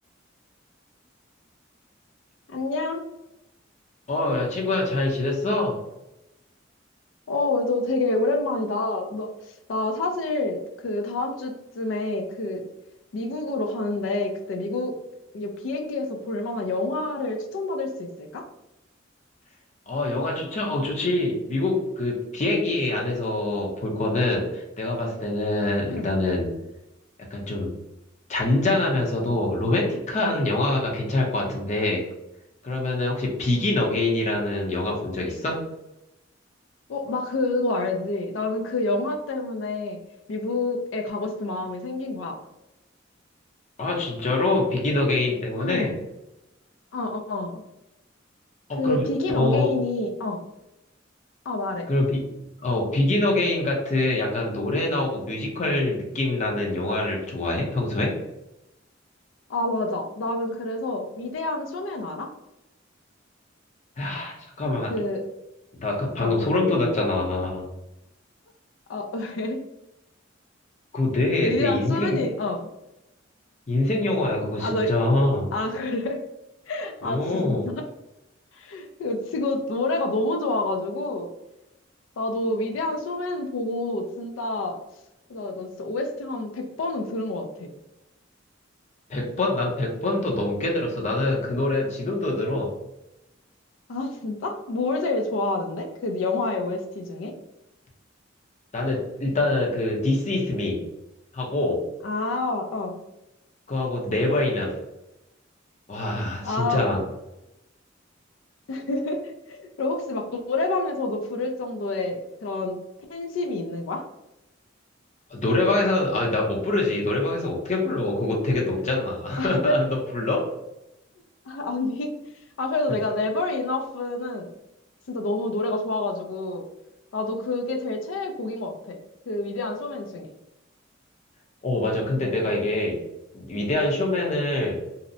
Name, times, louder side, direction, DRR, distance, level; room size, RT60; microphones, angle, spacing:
voice 1, 2.5-3.0 7.3-9.3 9.7-12.7 13.1-15.0 15.3-18.4 25.9-26.1 36.9-40.0 40.3-42.4 45.6-46.0 46.9-47.6 48.8-50.4 51.5-51.9 59.5-62.3 64.9-65.3 66.2-66.4 68.9-69.6 71.4-72.7 74.6-75.2 75.5-76.2 76.7-77.9 78.5-81.3 82.2-84.8 85.3-87.7 91.2-91.3 93.9-97.3 102.0-103.0 106.4-106.9 108.7-112.8 113.1-114.0 119.4-119.8 121.5-122.1 122.6-124.5 125.1-126.7 127.1-129.0 129.3-130.3, left 2 dB, 80° left, 5 dB, 0.4 m, -28 dB
voice 2, 4.1-5.8 19.9-26.5 27.3-27.7 28.3-32.0 32.6-35.6 43.8-45.9 48.7-49.7 51.9-52.2 52.6-58.1 64.0-64.9 65.7-67.7 70.9-72.2 73.7-75.5 77.0-77.7 89.1-92.7 98.7-100.8 101.3-101.8 103.7-104.8 105.9-107.0 115.3-120.5 131.6-133.0 133.3-134.8, left 2 dB, 40° left, -1 dB, 0.6 m, -25 dB
2.6 x 2.0 x 2.5 m, 0.91 s
head